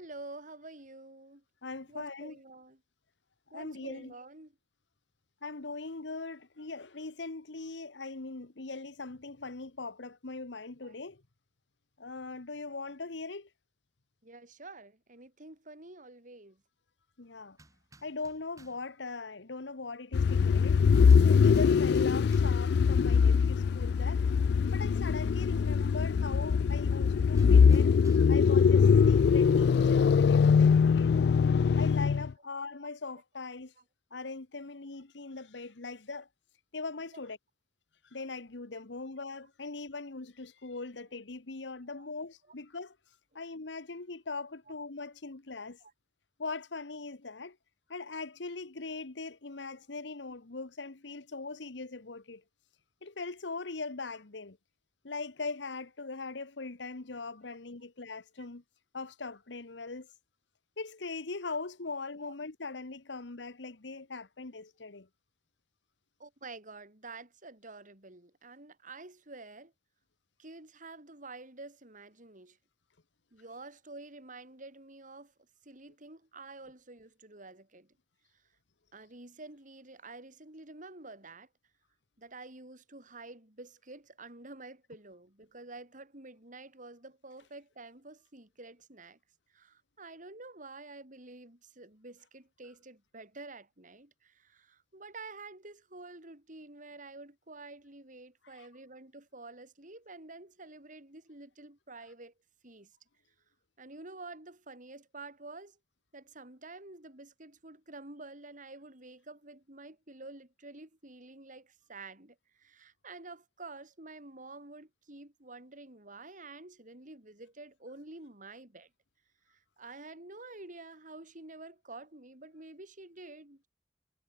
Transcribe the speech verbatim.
Hello, how are you? I'm What's fine. going on? I'm What's going really, on? I'm doing good. Re- recently, I mean, really something funny popped up my mind today. Uh, do you want to hear it? Yeah, sure. Anything funny? Always. Yeah. I don't know what. Uh, I don't know what it is today. Maybe the smell of chalk from my nephew's school bag. But I suddenly remembered how I used to pretend I was a secret teacher when I was a kid. I line up all my soft ties, arrange them neatly in the bed like the they were my students. Then I'd give them homework and even used to scold the teddy bear the most because I imagined he talked too much in class. What's funny is that I'd actually grade their imaginary notebooks and feel so serious about it. It felt so real back then. Like I had to had a full-time job running a classroom of stuffed animals. It's crazy how small moments suddenly come back like they happened yesterday. Oh my god, that's adorable. And I swear, kids have the wildest imagination. Your story reminded me of a silly thing I also used to do as a kid. Uh, recently, I recently remember that that I used to hide biscuits under my pillow because I thought midnight was the perfect time for secret snacks. I don't know why I believed s- biscuit tasted better at night, but I had this whole routine where I would quietly wait for everyone to fall asleep and then celebrate this little private feast. And you know what the funniest part was? That sometimes the biscuits would crumble and I would wake up with my pillow literally feeling like sand. And of course, my mom would keep wondering why Anne suddenly visited only my bed. I had no idea how she never caught me, but maybe she did.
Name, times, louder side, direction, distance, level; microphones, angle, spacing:
voice 1, 0.0-1.4 1.9-2.8 3.5-4.5 10.8-10.9 14.2-16.6 45.8-45.9 57.5-57.6 62.2-62.3 66.2-69.7 70.4-72.6 73.3-75.3 75.6-77.9 78.9-81.5 82.2-89.2 89.5-102.3 102.6-102.9 103.8-105.8 106.1-118.9 119.5-123.7, right 3 dB, 45° right, 4.7 m, -49 dB
voice 2, 1.6-2.4 3.5-4.1 5.4-11.2 12.0-13.5 17.2-17.6 18.0-20.8 21.2-24.2 24.7-31.2 31.8-33.7 34.1-36.3 36.7-37.4 38.1-43.0 43.3-45.8 46.4-47.6 47.9-52.4 53.0-54.6 55.0-58.6 58.9-60.1 60.8-65.1 98.5-98.7, left 3 dB, 80° left, 1.3 m, -40 dB
sound 1, 17.5-18.9 20.7-22.8 27.3-28.5, right 2 dB, 20° right, 4.6 m, -60 dB
sound 2, 20.1-32.3, left 6 dB, 65° left, 0.3 m, -23 dB
head